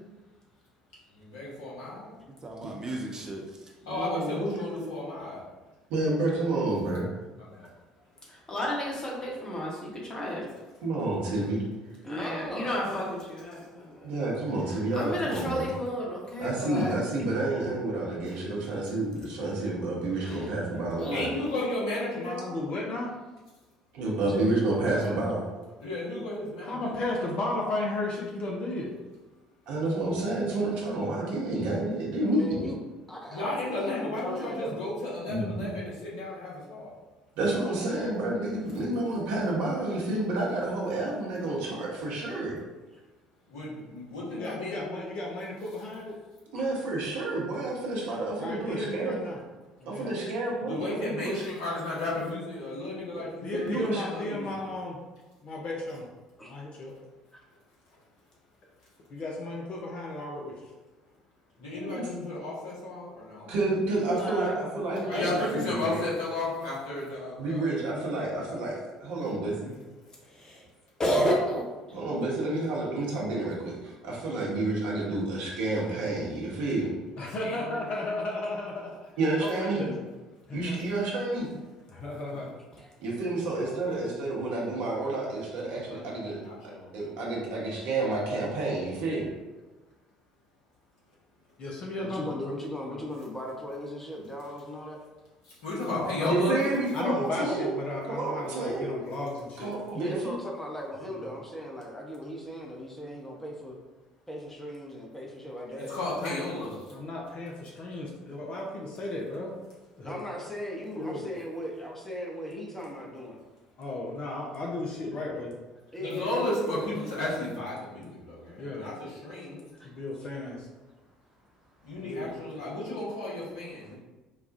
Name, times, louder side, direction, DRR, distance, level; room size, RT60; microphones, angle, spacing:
voice 1, 1.2-2.1 3.9-5.4 7.4-7.7 21.1-22.5 25.8-26.9 33.3-36.9 43.5-44.8 50.7-54.7 61.6-63.5 65.0-68.4 77.2-78.2 85.9-86.9 95.6-96.6 105.7-106.7 116.0-119.6 121.8-124.0, left 2 dB, 70° left, -7 dB, 1.1 m, -34 dB
voice 2, 2.3-3.8 119.9-120.0 121.6-122.0 122.5-122.8 123.5-123.9, right 2 dB, 20° right, 0 dB, 0.5 m, -40 dB
voice 3, 3.9-4.5 5.9-7.1 10.8-11.6 14.0-15.7 16.4-21.3 23.9-25.4 29.7-32.6 35.3-35.7 37.4-42.6 46.5-49.2 49.9-51.4 53.1-53.2 53.5-54.0 61.7-62.1 63.5-66.0 67.4-68.7 69.0-69.8 71.9-77.0 79.2-79.9 80.5-81.5 83.0-86.4 86.9-89.3 96.2-97.7 98.1-98.9 99.6-100.3, right 2 dB, 55° right, -3 dB, 0.9 m, -30 dB
voice 4, 8.3-10.5 12.0-14.1 15.0-17.0 20.2-20.5 21.0-21.2 21.5-21.6 64.2-64.6 64.9-65.3 70.3-70.6 71.0-72.0 82.3-82.4, equal, 25° left, -4 dB, 1.1 m, -31 dB
voice 5, 12.0-12.7 24.2-25.4 32.3-32.8 33.1-34.8 41.0-41.1 46.5-46.6 56.4-56.5 57.3-57.4 73.8-73.9 75.1-75.2 82.8-82.9 89.1-89.2 92.0-95.0 99.9-103.8 104.3-105.9 110.0-113.4 115.9-116.9 119.3-119.5 119.8-119.9 120.4-120.5, equal, 10° left, -2 dB, 0.8 m, -38 dB
voice 6, 22.1-23.1 26.6-28.9 44.3-46.2 48.4-49.4 49.8-50.1 53.4-55.0 55.4-56.1 56.4-57.0 59.1-60.6 77.2-79.1 79.4-80.0 80.5-80.8 81.9-82.5 91.6-92.5 92.9-93.0 95.9-96.4 96.9-99.7 106.2-106.4 106.9-109.5 110.0-110.2 111.0-111.3 113.8-115.5 118.6-118.9 119.8-120.7 122.0-122.3, left 2 dB, 40° left, -1 dB, 0.5 m, -34 dB
4.7 x 2.3 x 2.5 m, 1.2 s
figure-of-eight pair, 55°, 3 cm